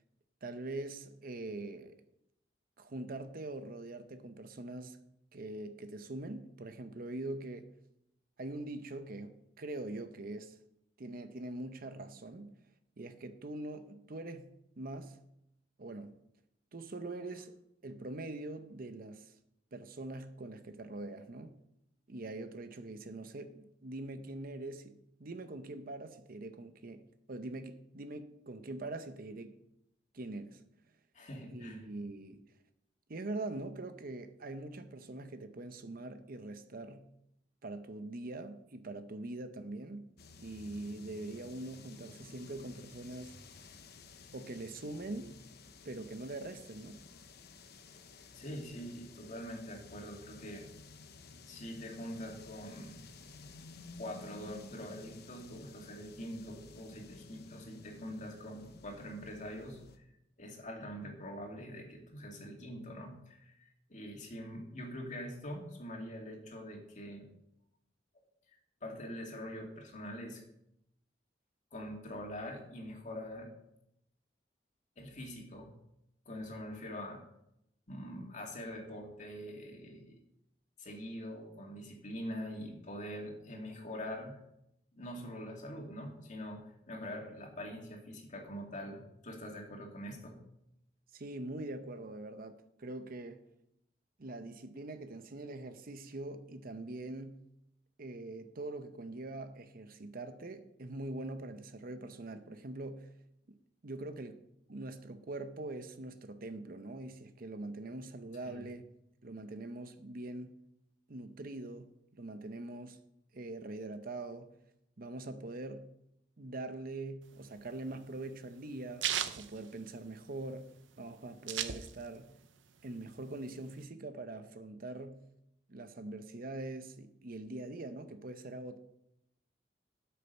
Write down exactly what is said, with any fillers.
Tal vez eh, juntarte o rodearte con personas que, que te sumen. Por ejemplo, he oído que hay un dicho que creo yo que es, tiene, tiene mucha razón, y es que tú no, tú eres más, o bueno, tú solo eres el promedio de las personas con las que te rodeas, ¿no? Y hay otro dicho que dice, no sé, dime quién eres, dime con quién paras y te diré con quién, o dime, qui- dime con quién paras y te diré quién eres. Y, y es verdad, ¿no? Creo que hay muchas personas que te pueden sumar y restar para tu día y para tu vida también. Y debería uno juntarse siempre con personas o que le sumen, pero que no le resten, ¿no? Sí, sí, totalmente de acuerdo. Creo que si te juntas con cuatro dro- drogadictos, tú vas a ser el quinto, o si te, o si te juntas con cuatro empresarios, es altamente probable de que tú seas el quinto, ¿no? Y sí, yo creo que a esto sumaría el hecho de que parte del desarrollo personal es controlar y mejorar el físico. Con eso me refiero a mm, hacer deporte seguido, con disciplina y poder eh, mejorar no solo la salud, ¿no? Sino mejorar la apariencia física como tal. ¿Tú estás de acuerdo con esto? Sí, muy de acuerdo, de verdad. Creo que la disciplina que te enseña el ejercicio y también eh, todo lo que conlleva ejercitarte es muy bueno para el desarrollo personal. Por ejemplo, yo creo que el- nuestro cuerpo es nuestro templo, ¿no? Y si es que lo mantenemos Sí, saludable, lo mantenemos bien nutrido, lo mantenemos eh, rehidratado, vamos a poder darle o sacarle más provecho al día, vamos a poder pensar mejor, vamos a poder estar en mejor condición física para afrontar las adversidades y el día a día, ¿no? Que puede ser algo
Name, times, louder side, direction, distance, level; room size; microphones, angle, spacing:
voice 1, 0.4-2.0 2.8-7.8 8.4-10.6 11.0-12.5 13.0-15.2 15.8-16.2 16.7-17.6 17.8-19.3 19.7-21.6 22.1-29.6 30.1-30.6 31.5-32.4 33.1-37.1 37.6-40.0 40.4-43.4 44.3-45.4 45.8-47.0 91.1-93.5 94.2-97.4 98.0-103.1 103.8-104.4 104.7-108.9 109.2-110.6 111.1-113.0 113.3-114.6 115.0-115.9 116.4-122.3 122.8-125.3 125.7-128.8, right 2 dB, 50° right, 0.8 m, -43 dB
voice 2, 31.1-31.8 48.3-50.7 51.5-53.0 54.0-59.8 60.4-63.6 63.9-67.2 68.8-70.4 71.7-73.5 75.0-75.7 76.3-77.2 77.9-80.2 80.8-84.4 84.9-90.4 108.4-108.7, equal, 45° left, 2.4 m, -44 dB
sound 1, 40.2-60.0, left 3 dB, 60° left, 1.0 m, -54 dB
sound 2, 117.3-120.4 120.8-120.9 121.0-122.3 122.7-123.8, right 10 dB, 90° right, 0.7 m, -37 dB
12.5 x 6.8 x 5.4 m
head